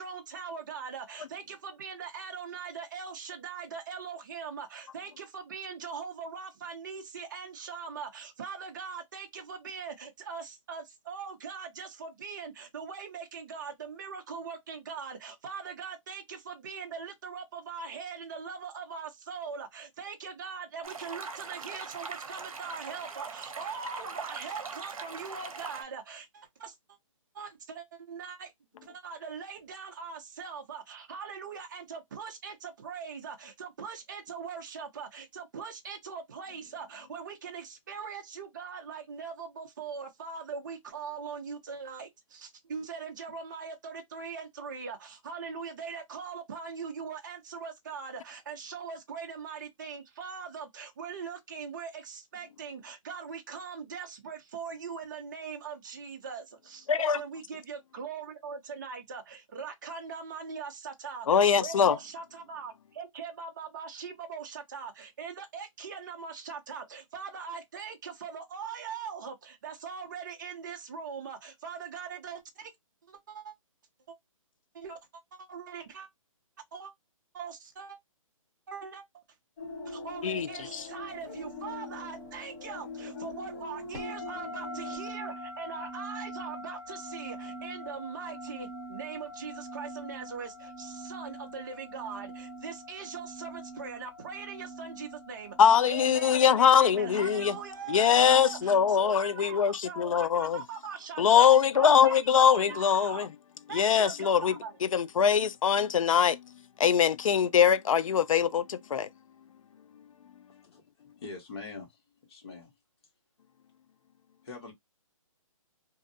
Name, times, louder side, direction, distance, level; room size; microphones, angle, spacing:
voice 1, 0.0-27.0 27.3-28.5 28.8-72.7 73.1-73.5 74.1-74.2 74.7-76.1 76.7-76.9 77.3-78.0 78.7-79.2 79.9-101.5 101.7-103.3 103.7-104.8, right 6 dB, 35° right, 0.5 m, -41 dB
sound 1, 20.8-25.8, right 5 dB, 80° right, 0.7 m, -41 dB
voice 2, 61.3-62.0 80.2-80.8 95.6-97.6 97.9-100.6 101.2-103.3 103.7-106.4 106.8-109.1, left 8 dB, 70° left, 0.4 m, -23 dB
sound 2, 79.6-85.0, left 3 dB, 30° left, 0.9 m, -42 dB
sound 3, 81.1-99.1, right 1 dB, 5° right, 0.9 m, -44 dB
voice 3, 111.2-112.0 112.3-112.7 114.4-114.7, left 3 dB, 50° left, 1.2 m, -42 dB
2.6 x 2.1 x 2.6 m
hypercardioid pair, 170°, 18 cm